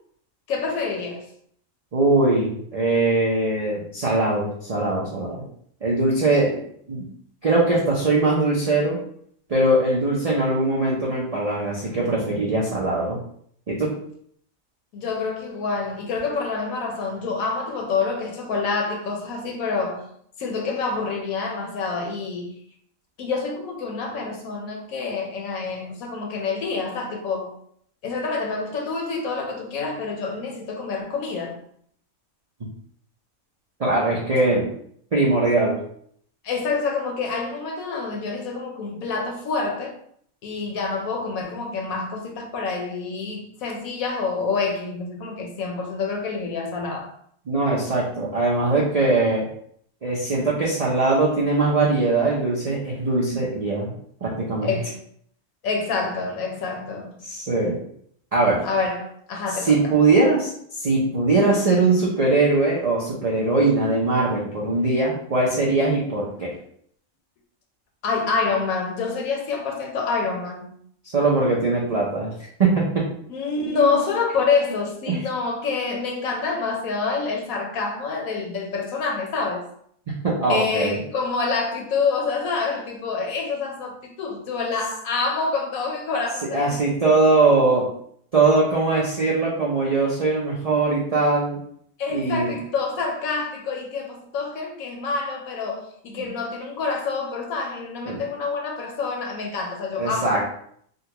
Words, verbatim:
¿Qué preferirías? Uy, eh, salado, salado, salado. El dulce, creo que hasta soy más dulcero, pero el dulce en algún momento me empalaga, así que preferiría salado. ¿Y tú? Yo creo que igual, y creo que por la misma razón, yo amo tipo todo lo que es chocolate y cosas así, pero siento que me aburriría demasiado y, y yo soy como que una persona que, en, eh, o sea, como que en el día, ¿sabes? Tipo, exactamente, me gusta el dulce y todo lo que tú quieras, pero yo necesito comer comida. Claro, es que primordial. Exacto, o sea, como que hay un momento en donde yo necesito como que un plato fuerte y ya no puedo comer como que más cositas por ahí sencillas o, o X, entonces como que cien por ciento creo que elegiría salado. No, exacto. Además de que eh, siento que salado tiene más variedad, el dulce es dulce y ya, prácticamente. Ex- Exacto, exacto. Sí. A A ver, ver, ajá, te si toca. pudieras, si pudieras ser un superhéroe o superheroína de Marvel por un día, ¿cuál serías y por qué? Ay, Iron Man. Yo sería cien por ciento Iron Man. Solo porque tiene plata. No solo por eso, sino que me encanta demasiado el, el sarcasmo del, del personaje, ¿sabes? Ah, ok. Eh, como la actitud, o sea, ¿sabes? Tipo, eso, o sea, su actitud, yo la amo con todo mi corazón. Sí, así todo, todo, ¿cómo decirlo? Como yo soy el mejor y tal. Exacto, y Y todo sarcástico, y que pues, todos creen que es malo, pero, y que no tiene un corazón, pero, ¿sabes? Genuinamente es una buena persona. Me encanta, o sea, yo amo. exacto.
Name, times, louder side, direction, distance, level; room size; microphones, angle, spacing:
voice 1, 0.5-1.3 14.9-20.1 20.4-22.6 23.2-27.6 28.0-31.6 36.4-39.9 40.4-47.1 54.6-55.0 55.6-57.2 58.6-59.8 68.0-70.7 73.3-79.6 80.5-86.8 92.0-100.4, left 4 dB, 75° left, 1.1 m, -27 dB
voice 2, 1.9-5.5 5.8-6.6 6.9-7.0 7.4-9.0 9.5-13.2 13.7-13.9 33.8-34.7 35.1-35.8 47.5-49.5 50.0-53.9 54.2-54.7 57.2-57.8 58.3-58.6 59.5-60.5 60.8-66.6 71.1-72.3 72.6-73.1 73.7-74.0 75.1-75.2 80.2-81.0 86.5-87.9 88.3-91.6 92.1-92.6 96.2-96.3 98.1-98.2 100.0-100.4, right 2 dB, 60° right, 0.4 m, -21 dB
3.7 x 2.2 x 2.8 m
omnidirectional pair, 1.5 m